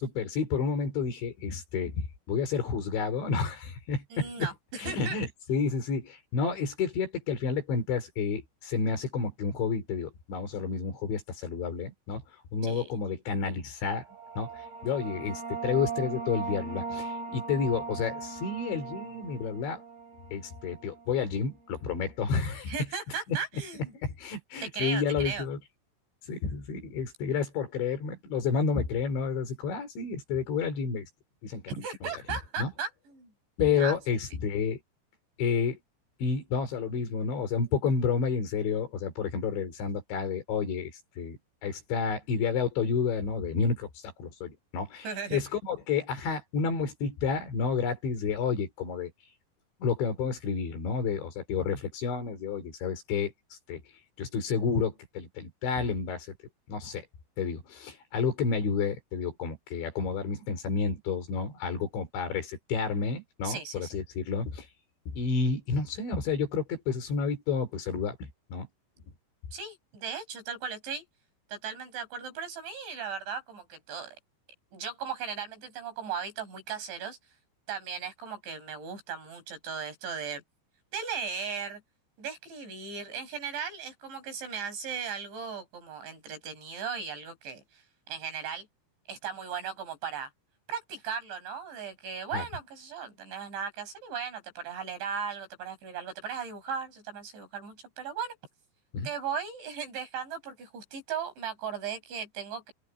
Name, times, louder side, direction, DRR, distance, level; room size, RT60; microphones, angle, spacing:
voice 1, 0.0-4.5 4.8-12.2 12.5-14.0 14.4-19.8 20.3-22.7 23.3-23.4 24.0-25.6 26.3-31.1 31.4-31.6 32.0-32.1 32.6-32.7 33.6-34.8 35.4-35.8 36.2-49.1 49.8-53.8 54.2-56.3 56.7-57.0 57.4-64.7 65.1-68.7 92.3-92.4 98.9-99.1, left 5 dB, 75° left, 6.6 m, -30 dB
voice 2, 4.1-5.2 12.6-12.9 22.7-23.9 24.6-25.5 31.7-33.3 33.8-34.0 45.0-45.4 63.4-64.0 69.5-71.0 71.5-74.2 74.7-77.2 77.7-80.4 80.9-81.8 82.2-87.8 88.1-88.7 89.1-90.3 90.7-98.4 99.0-102.7, right 6 dB, 75° right, 9.4 m, -37 dB
sound 1, 14.0-21.2, right 5 dB, 55° right, 8.2 m, -39 dB
open air
omnidirectional pair, 5.3 m